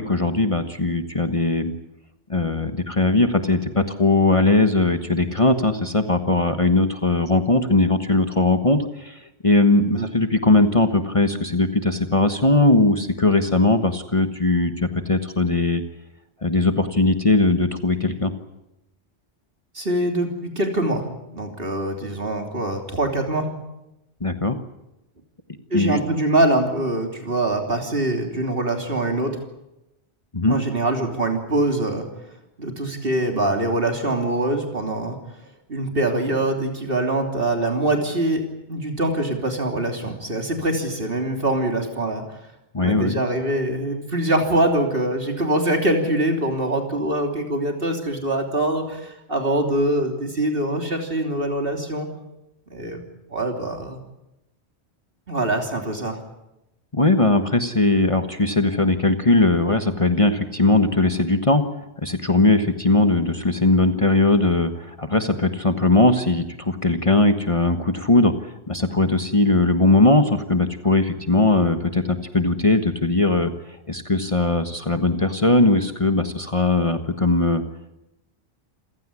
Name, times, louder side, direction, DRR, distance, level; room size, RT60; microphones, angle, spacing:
voice 1, 0.0-1.7 2.3-15.8 16.4-18.3 24.2-24.6 25.7-26.0 30.3-30.6 42.7-43.2 56.9-61.6 62.0-73.5 73.9-77.6, left 2 dB, 30° left, 7 dB, 1.4 m, -19 dB
voice 2, 19.7-21.0 21.3-23.5 25.7-29.3 30.5-32.0 32.6-35.2 35.7-38.4 38.7-42.4 42.8-52.1 52.7-53.0 53.3-54.0 55.3-56.2, right 1 dB, 60° right, 3 dB, 3.4 m, -23 dB
28.0 x 16.0 x 9.8 m, 0.92 s
omnidirectional pair, 1.1 m